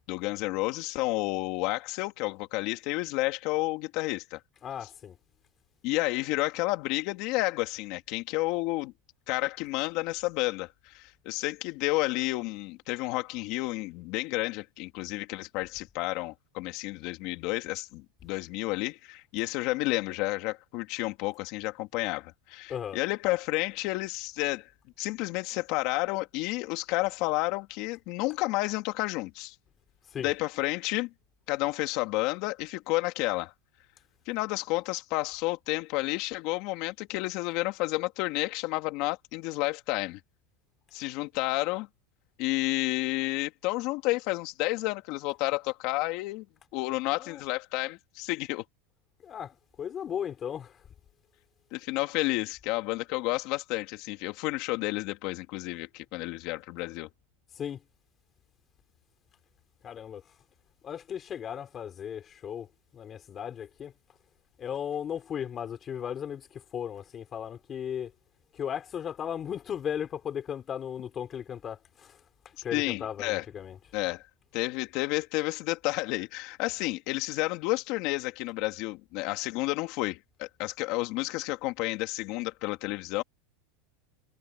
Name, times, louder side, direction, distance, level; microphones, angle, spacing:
voice 1, 0.1-4.4 5.8-8.9 9.3-24.7 25.0-29.5 30.2-31.1 31.5-33.5 34.3-40.2 40.9-41.9 42.4-46.5 46.7-48.6 51.7-57.1 72.7-73.4 73.9-74.2 74.5-83.2, left 21 dB, 50° left, 2.8 m, -31 dB
voice 2, 4.6-5.2 22.7-23.0 30.1-30.3 47.1-47.5 49.2-50.8 57.6-57.8 59.8-60.2 60.8-62.7 62.9-63.9 64.6-68.1 68.5-72.2 72.6-73.8, left 8 dB, 25° left, 5.3 m, -36 dB
supercardioid pair, 150°, 0 cm